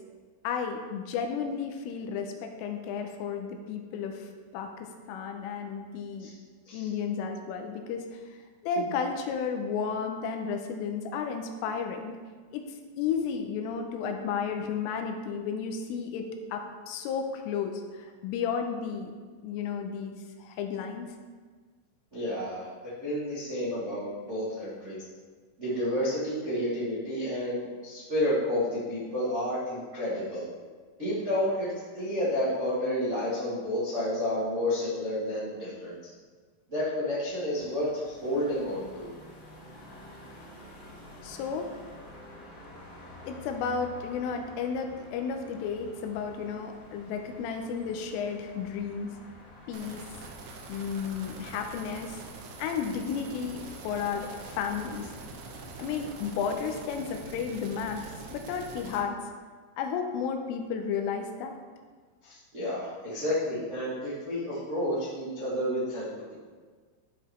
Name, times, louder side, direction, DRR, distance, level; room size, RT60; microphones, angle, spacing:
voice 1, 0.4-6.3 6.7-8.2 8.6-12.1 12.5-12.7 13.0-19.1 19.4-21.1 41.2-41.7 43.2-49.1 49.7-50.0 50.7-52.2 52.6-55.1 55.8-58.0 58.3-59.2 59.8-61.6, left 6 dB, 85° left, 4 dB, 3.2 m, -33 dB
voice 2, 22.1-22.6 23.0-25.0 25.6-30.4 31.0-31.7 31.9-35.9 36.7-39.1 62.2-66.3, left 1 dB, 40° right, -10 dB, 0.9 m, -30 dB
sound 1, 37.5-56.9, left 1 dB, 45° left, 2.5 m, -50 dB
sound 2, 49.7-59.0, right 3 dB, 75° right, 3.5 m, -44 dB
12.5 x 5.6 x 4.4 m, 1.5 s
omnidirectional pair, 5.9 m